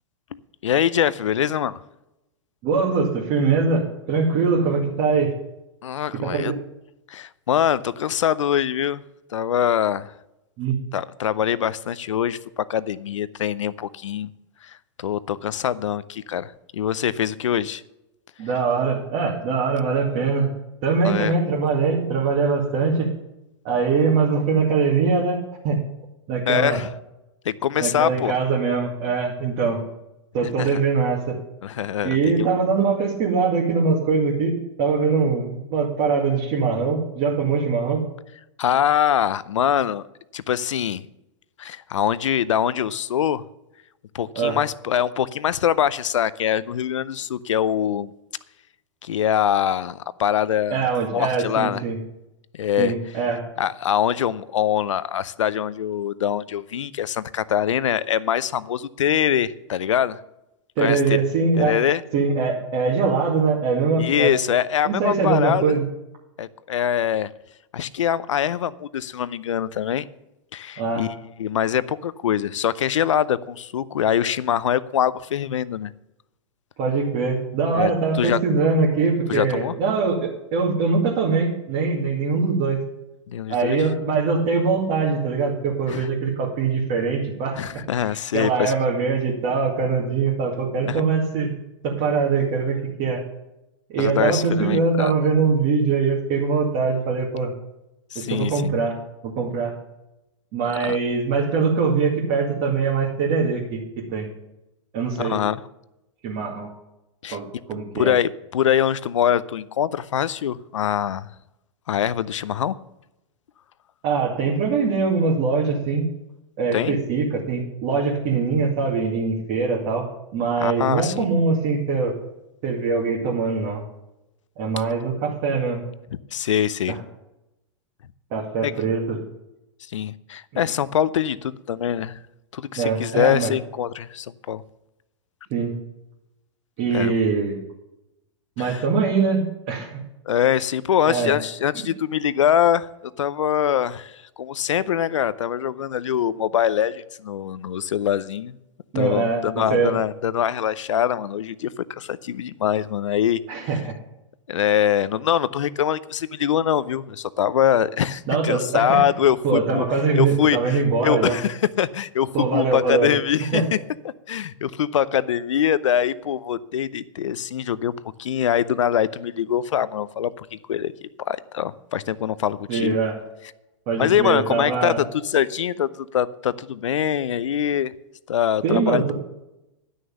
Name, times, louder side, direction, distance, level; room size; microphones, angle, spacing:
voice 1, 0.3-1.8 5.8-6.5 7.1-9.0 9.3-10.1 10.9-14.3 14.6-17.8 21.0-21.3 26.5-26.9 27.4-28.3 30.6-30.8 31.6-32.5 38.6-40.1 40.3-41.1 41.6-43.4 44.1-48.1 49.0-50.8 51.1-51.8 52.5-52.9 53.6-60.2 60.8-61.2 61.6-62.0 64.0-65.7 66.4-67.3 67.7-70.0 70.5-75.9 77.7-77.9 78.2-78.4 79.3-79.7 83.3-83.8 85.9-86.1 87.5-88.7 90.9-91.0 94.0-95.1 98.1-98.7 100.8-101.0 105.2-105.6 107.2-107.4 107.9-111.3 111.9-112.8 116.7-117.0 120.6-121.3 126.3-127.0 128.6-128.7 129.8-132.2 132.5-134.6 136.9-137.2 138.6-138.8 140.3-142.9 143.2-148.6 148.9-153.7 154.5-159.8 160.1-163.8 164.3-167.9 168.2-170.9 171.3-173.0 174.0-177.9 178.3-179.1, left 10 dB, 85° left, 0.5 m, -23 dB
voice 2, 2.6-5.3 6.2-6.5 10.6-10.8 18.4-20.5 20.8-23.1 23.6-25.8 26.3-26.8 27.8-29.8 30.3-31.4 32.0-38.0 44.3-44.6 50.7-52.0 52.8-53.4 60.8-61.8 62.1-64.3 64.8-65.8 70.8-71.1 76.8-82.8 83.5-87.6 88.3-91.5 91.8-93.2 93.9-97.5 98.2-98.9 99.2-99.7 100.5-104.3 104.9-105.3 106.2-106.7 107.3-108.1 114.0-116.1 116.6-120.1 120.3-122.1 122.6-123.8 124.6-125.8 126.9-127.0 128.3-129.2 132.8-133.5 135.5-135.8 136.8-137.6 138.6-140.0 141.1-141.3 148.9-149.4 149.7-149.9 153.5-153.9 158.3-159.0 159.4-161.4 162.3-163.1 163.5-163.6 172.7-173.2 173.9-175.0 178.6-179.1, right 5 dB, 45° right, 2.3 m, -22 dB
11.0 x 6.5 x 7.0 m
hypercardioid pair, 120°, 16 cm